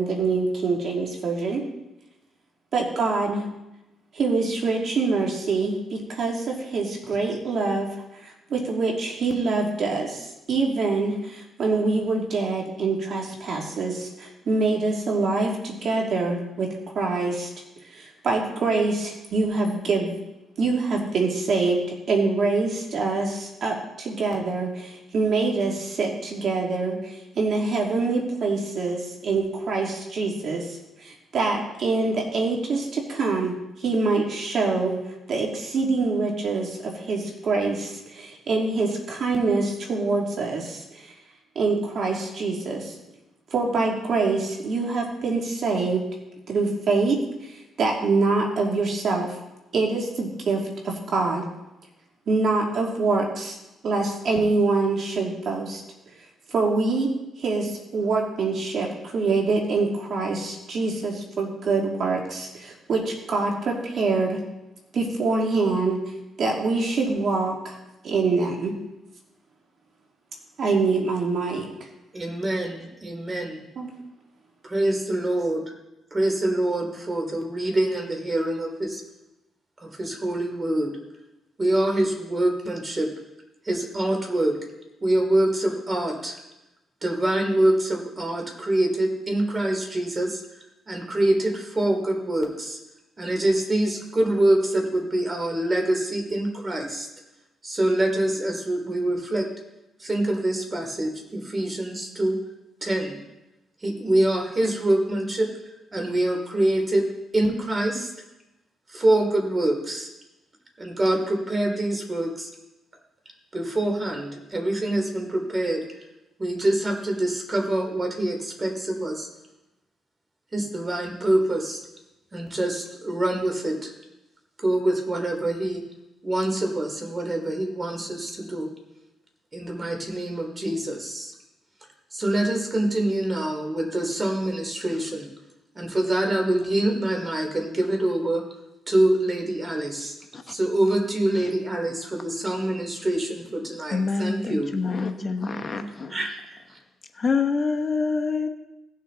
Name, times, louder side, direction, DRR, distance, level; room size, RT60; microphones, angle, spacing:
voice 1, 0.0-1.7 2.7-3.4 4.1-7.9 8.2-17.5 17.9-20.2 20.6-35.0 35.3-41.1 41.5-42.9 43.5-46.1 46.5-49.4 49.7-51.5 52.3-53.6 53.8-55.8 56.5-64.4 64.9-66.0 66.4-67.8 68.0-68.8 70.6-71.7 73.8-73.9, right 3 dB, 60° right, 0 dB, 2.5 m, -25 dB
voice 2, 72.1-73.6 74.6-75.6 76.1-79.0 79.8-80.9 81.6-83.1 83.6-84.5 85.0-86.4 87.0-90.4 90.9-92.8 93.2-97.1 97.6-99.5 100.0-102.4 102.8-103.2 103.8-105.5 105.9-107.1 107.3-108.1 108.9-110.1 110.8-112.5 113.5-115.8 116.4-119.3 120.5-121.8 122.3-123.9 124.6-125.8 126.2-128.7 129.5-131.3 132.1-135.3 135.7-138.4 138.9-140.1 140.5-144.7 145.4-146.4, right 1 dB, 25° right, 2 dB, 2.9 m, -25 dB
voice 3, 143.9-146.2 147.1-148.5, left 4 dB, 35° left, 6 dB, 1.0 m, -26 dB
18.0 x 6.7 x 3.9 m, 0.96 s
cardioid pair, 90°, 0 cm